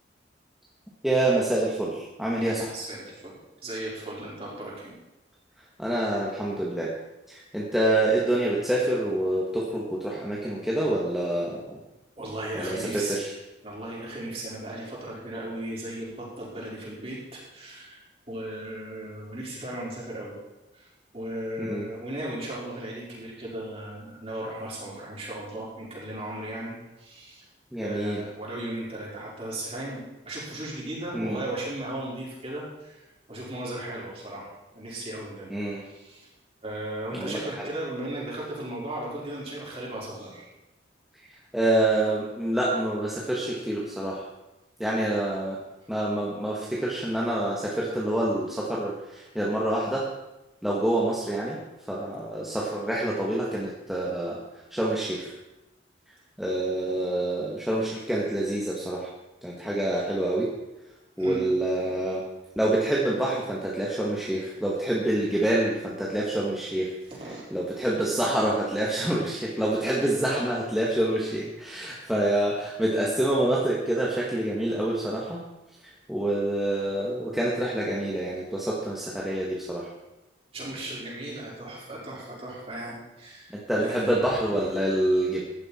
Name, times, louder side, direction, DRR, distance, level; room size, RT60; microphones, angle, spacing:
voice 1, 1.0-2.7 5.8-6.9 7.3-11.8 12.5-13.3 21.6-21.9 27.7-28.2 31.1-31.4 35.5-35.8 37.1-37.6 41.5-44.2 44.8-45.6 45.9-50.1 50.6-51.6 51.9-54.4 54.7-55.3 56.4-59.1 59.4-60.5 61.2-62.2 62.5-66.9 67.5-75.4 76.1-79.9 83.5-85.4, right 1 dB, ahead, -5 dB, 1.7 m, -27 dB
voice 2, 2.4-5.0 12.2-13.2 13.6-20.4 20.7-26.7 27.0-27.4 27.8-35.5 35.8-36.3 36.6-40.5 61.2-61.5 67.2-67.4 80.5-84.3, right 1 dB, 30° right, -6 dB, 4.9 m, -36 dB
15.0 x 11.5 x 4.4 m, 0.98 s
head